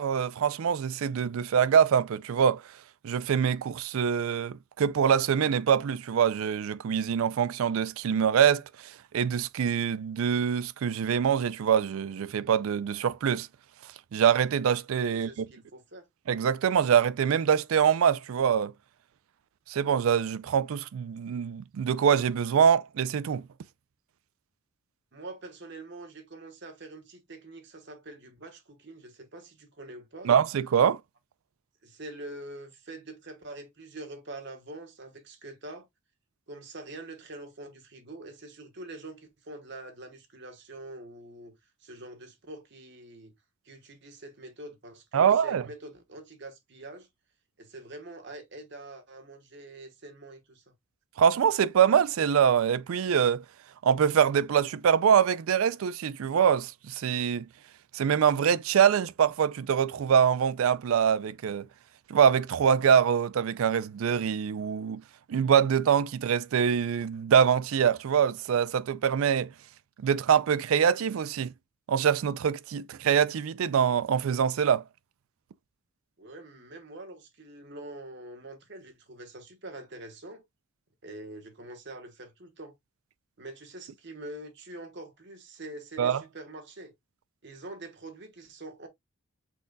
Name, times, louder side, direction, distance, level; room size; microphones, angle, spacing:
voice 1, 0.0-2.6 3.0-13.5 14.1-15.3 16.3-18.7 19.7-23.4 30.3-31.0 45.1-45.6 51.2-53.4 53.8-57.5 57.9-61.7 62.1-65.0 65.3-69.5 70.0-71.5 71.9-74.8 86.0-86.2, right 8 dB, 75° right, 0.4 m, -24 dB
voice 2, 15.1-16.1 25.1-30.3 31.8-35.9 36.5-41.5 41.8-43.3 43.6-47.1 47.6-50.6 76.2-80.4 81.0-82.7 83.4-86.9 87.4-88.9, right 2 dB, 55° right, 1.2 m, -45 dB
6.0 x 3.9 x 2.3 m
head